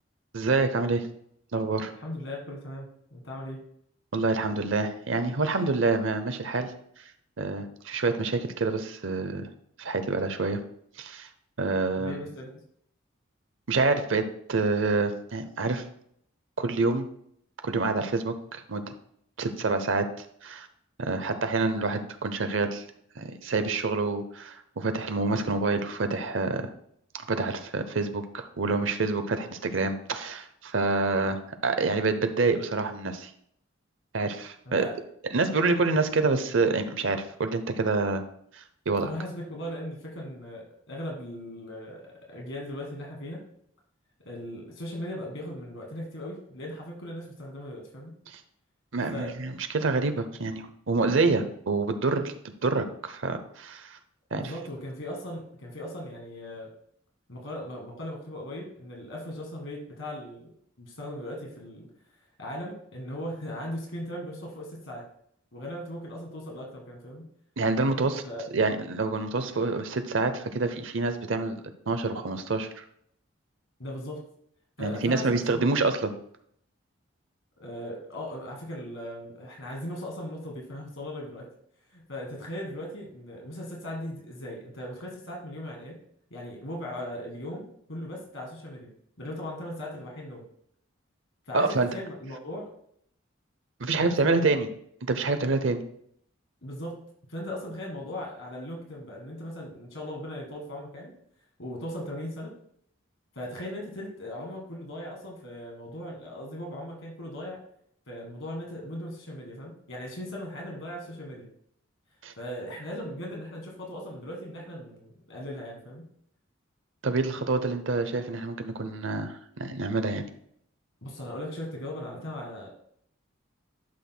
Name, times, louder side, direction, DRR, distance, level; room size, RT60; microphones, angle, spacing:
voice 1, 0.3-1.1 1.5-1.9 4.1-6.7 7.4-9.5 9.8-10.6 11.0-11.3 11.6-12.3 13.7-15.8 16.6-17.0 17.6-18.9 19.4-20.1 20.4-20.7 21.0-22.9 23.2-26.7 27.1-33.3 34.1-34.8 35.3-38.2 38.5-39.1 48.3-48.4 48.9-54.0 54.3-54.4 67.6-68.2 68.5-71.6 71.9-72.8 74.8-76.1 91.5-91.9 93.8-94.7 95.0-95.8 112.2-112.3 117.0-120.2, right 3 dB, 70° right, 8 dB, 0.7 m, -27 dB
voice 2, 2.0-3.6 12.0-12.5 34.6-34.9 39.0-42.0 42.3-43.4 44.2-48.1 49.1-49.3 54.3-56.7 57.3-60.5 60.8-61.9 62.4-65.0 65.5-67.3 68.2-68.5 73.8-74.2 74.8-75.8 77.6-81.5 81.9-86.0 86.3-87.6 87.9-88.9 89.2-90.4 91.5-92.7 93.8-94.4 96.6-97.0 97.3-101.1 101.6-102.5 103.3-107.6 108.1-111.5 112.4-116.1 121.0-122.7, left 1 dB, 70° left, 0 dB, 1.7 m, -38 dB
11.5 x 6.0 x 2.2 m, 0.68 s
head